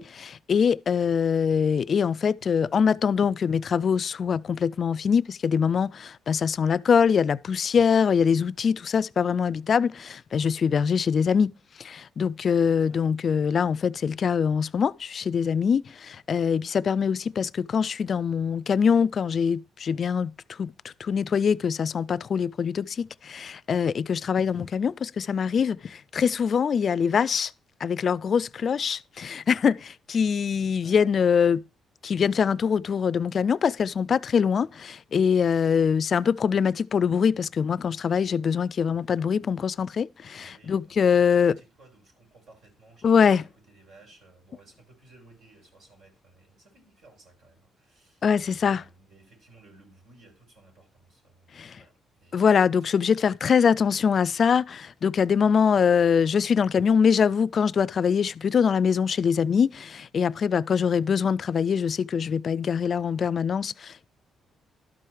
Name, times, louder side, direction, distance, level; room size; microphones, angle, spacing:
voice 1, 0.0-11.5 11.8-20.3 20.6-27.5 27.8-31.6 32.0-41.5 43.0-43.4 48.2-48.8 51.6-51.8 52.3-64.1, left 6 dB, 50° left, 0.4 m, -23 dB
voice 2, 30.8-31.2 40.4-52.5 52.8-52.9 53.8-54.0, right 2 dB, 80° right, 4.7 m, -56 dB
12.0 x 4.8 x 4.7 m
cardioid pair, 90°, 0 cm